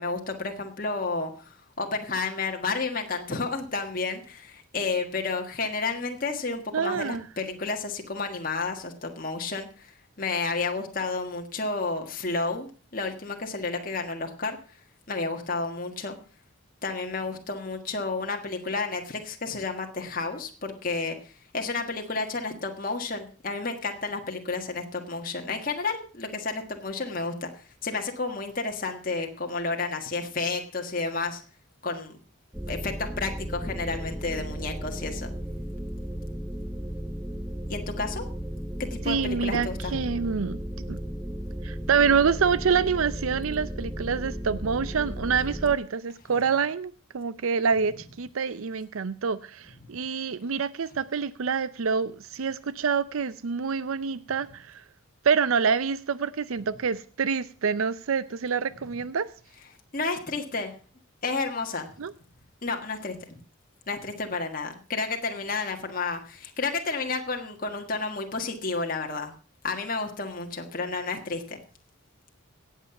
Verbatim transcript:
Me gustó, por ejemplo, Oppenheimer, Barbie me encantó también, eh, pero generalmente soy un poco más de las Ah, películas así como animadas o stop motion. Me había gustado mucho Flow, la última que salió, la que ganó el Oscar, me había gustado mucho. También me gustó mucho una película de Netflix que se llama The House, porque es una película hecha en stop motion. A mí me encantan las películas en stop motion. En general, lo que sea en stop motion me gusta. Se me hace como muy interesante cómo logran así efectos y demás, con efectos prácticos generalmente de muñecos y eso. ¿Y en tu caso? ¿Qué tipo de sí, películas te mira gustan? que mm, también me gusta mucho la animación y las películas de stop motion. Una de mis favoritas es Coraline, como que la vi de chiquita y, y me encantó. Y mira que esta película de Flow sí he escuchado que es muy bonita, pero no la he visto porque siento que es triste. No sé, ¿tú sí la recomiendas? No es triste, es hermosa. ¿No? No, no es triste. No es triste para nada. Creo que termina de la forma... Creo que termina con, con un tono muy positivo, la verdad. A mí me gustó mucho, pero no, no es triste.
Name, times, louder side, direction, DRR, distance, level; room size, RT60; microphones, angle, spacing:
voice 1, 0.0-9.9 10.2-14.6 15.1-16.2 16.8-21.2 21.5-31.4 31.8-32.1 32.7-35.3 37.7-38.2 38.8-39.9 59.9-60.7 61.2-61.9 62.6-63.2 63.9-69.3 69.6-71.6, left 3 dB, 40° left, 3 dB, 1.5 m, -31 dB
voice 2, 6.7-7.2 39.1-40.6 40.9-41.0 41.6-54.8 55.2-59.3 62.0-62.1, right 6 dB, 80° right, 16 dB, 0.5 m, -26 dB
sound 1, 32.5-45.8, equal, 5° right, 0.6 m, -35 dB
17.5 x 7.5 x 5.9 m, 0.39 s
head